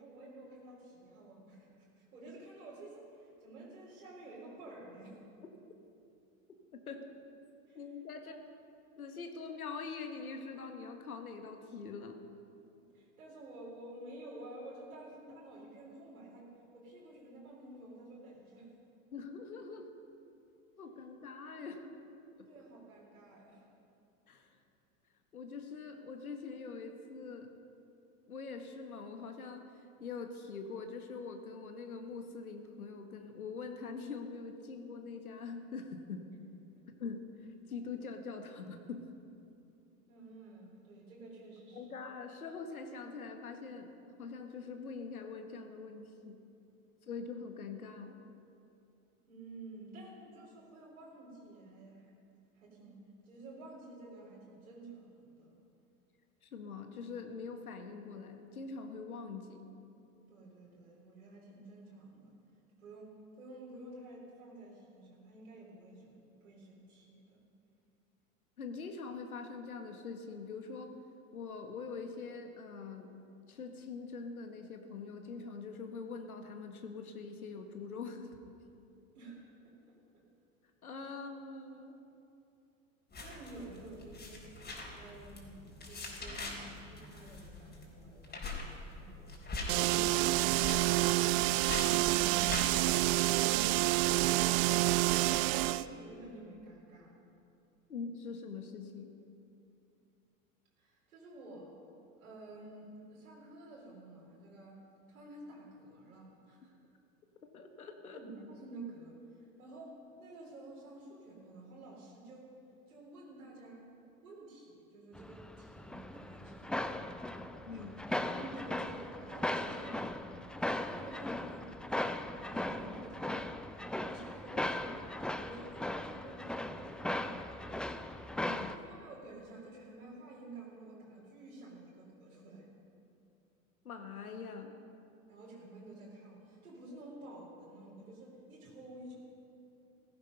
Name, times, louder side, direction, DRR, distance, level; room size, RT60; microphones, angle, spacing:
voice 1, 0.0-5.2 7.7-7.8 8.2-8.4 12.7-18.7 22.5-23.7 36.3-36.4 40.1-41.9 49.3-52.1 52.5-55.5 60.3-62.3 62.8-67.4 79.1-79.9 83.2-84.5 84.9-91.6 92.0-97.1 100.8-101.8 102.2-104.8 105.1-106.7 108.1-112.5 112.9-113.9 114.2-116.9 117.7-117.9 118.3-120.3 120.8-123.5 123.9-128.3 128.7-132.7 135.3-139.2, right 2 dB, 80° right, -4 dB, 4.4 m, -51 dB
voice 2, 7.7-8.3 9.0-12.2 19.1-19.9 20.8-21.9 22.4-22.5 24.3-24.6 25.3-27.5 28.3-29.6 30.0-36.3 37.0-37.2 37.7-39.1 41.7-43.9 44.2-46.4 47.1-48.2 56.4-59.6 68.6-70.9 71.3-73.1 73.5-78.5 80.8-81.9 97.9-99.2 107.5-108.2 117.7-117.9 128.4-128.7 133.8-134.7, left 4 dB, 85° left, 5 dB, 1.7 m, -44 dB
sound 1, 83.1-93.1, left 2 dB, 25° left, 4.0 m, -43 dB
sound 2, 89.7-95.8, right 18 dB, 50° right, 0.6 m, -28 dB
heavy machinery banging, 115.1-128.8, left 1 dB, ahead, 0.4 m, -38 dB
16.0 x 15.0 x 5.5 m, 2.6 s
hypercardioid pair, 90°, 42 cm